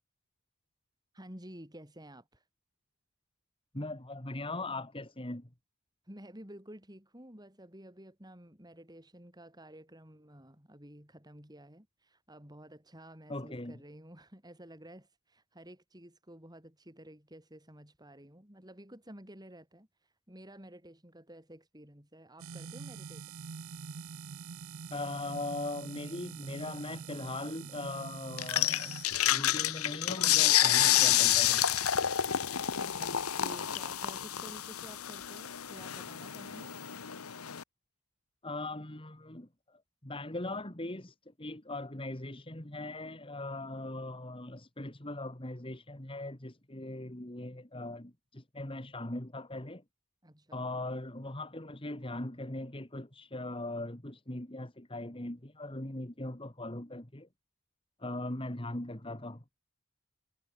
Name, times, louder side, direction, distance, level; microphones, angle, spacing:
voice 1, 1.1-2.5 6.0-23.3 32.8-36.7 50.2-50.7, right 1 dB, 20° right, 4.9 m, -52 dB
voice 2, 3.7-5.5 13.3-13.8 24.9-31.6 38.4-49.8 50.5-57.3 58.0-59.4, left 2 dB, 25° left, 2.1 m, -40 dB
sound 1, 22.4-29.0, right 5 dB, 70° right, 0.8 m, -45 dB
sound 2, 28.4-37.6, left 11 dB, 80° left, 1.2 m, -29 dB
head